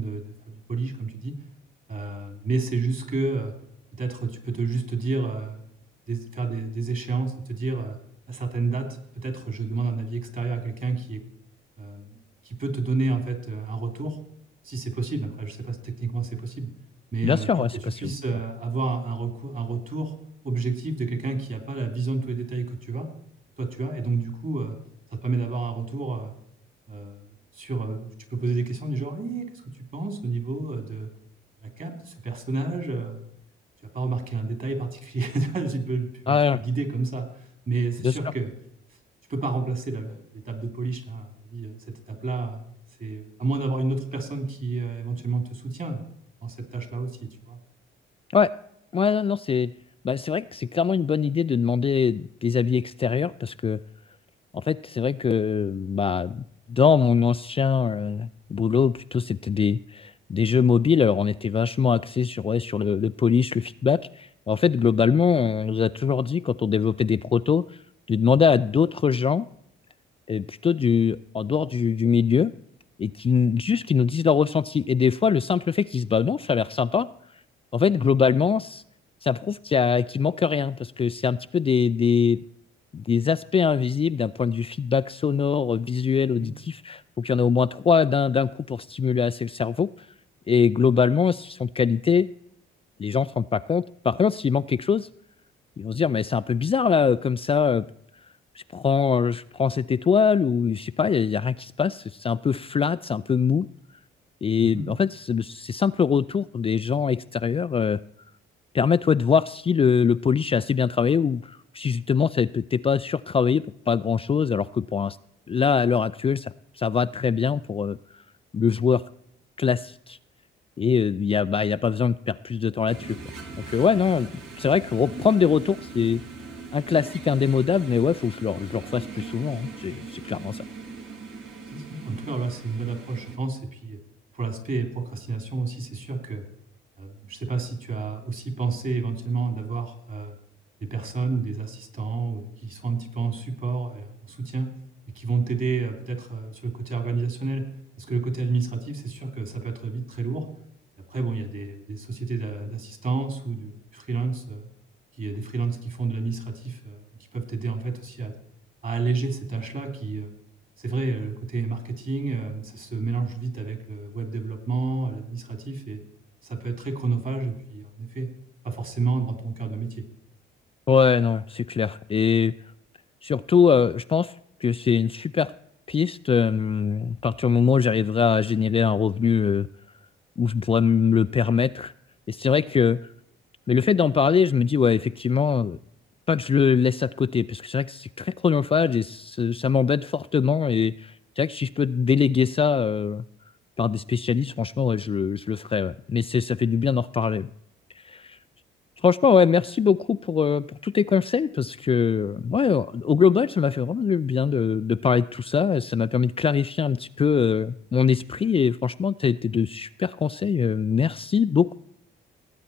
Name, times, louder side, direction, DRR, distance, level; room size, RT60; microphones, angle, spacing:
voice 1, 0.0-1.4 1.9-3.5 4.0-5.6 6.1-8.0 8.3-11.2 11.8-12.2 12.4-14.2 14.6-16.7 17.1-20.1 20.4-23.1 23.6-24.7 25.1-26.3 26.9-27.3 27.5-31.1 31.6-33.3 33.9-38.5 39.3-42.7 43.0-46.0 46.4-47.6 86.4-86.5 104.7-104.9 131.7-134.0 134.3-136.4 137.0-140.3 140.8-144.7 145.1-147.7 148.0-150.5 151.1-154.7 155.1-157.0 157.3-158.3 158.8-160.3 160.8-166.0 166.4-168.3 168.6-170.0, right 3 dB, 45° right, 6 dB, 3.2 m, -30 dB
voice 2, 17.2-18.1 36.3-36.6 38.0-38.1 48.3-48.5 48.9-49.7 50.0-53.8 54.5-56.4 56.7-67.6 68.1-69.5 70.3-72.5 73.0-77.1 77.7-78.8 79.2-82.4 82.9-89.9 90.5-92.3 93.0-95.1 95.8-97.9 98.7-103.7 104.4-108.0 108.7-115.2 115.5-118.0 118.5-119.0 119.6-120.2 120.8-123.2 123.7-124.3 124.6-126.2 126.7-130.6 170.9-172.5 173.2-174.3 174.6-175.5 175.9-179.7 180.4-181.9 182.3-183.0 183.7-185.8 186.3-193.2 193.8-197.5 198.0-198.4 199.0-211.7, left 6 dB, 30° left, 13 dB, 0.4 m, -22 dB
sound 1, 122.9-133.4, right 4 dB, 90° right, 2.7 m, -40 dB
18.0 x 8.2 x 4.4 m, 0.73 s
cardioid pair, 90°, 20 cm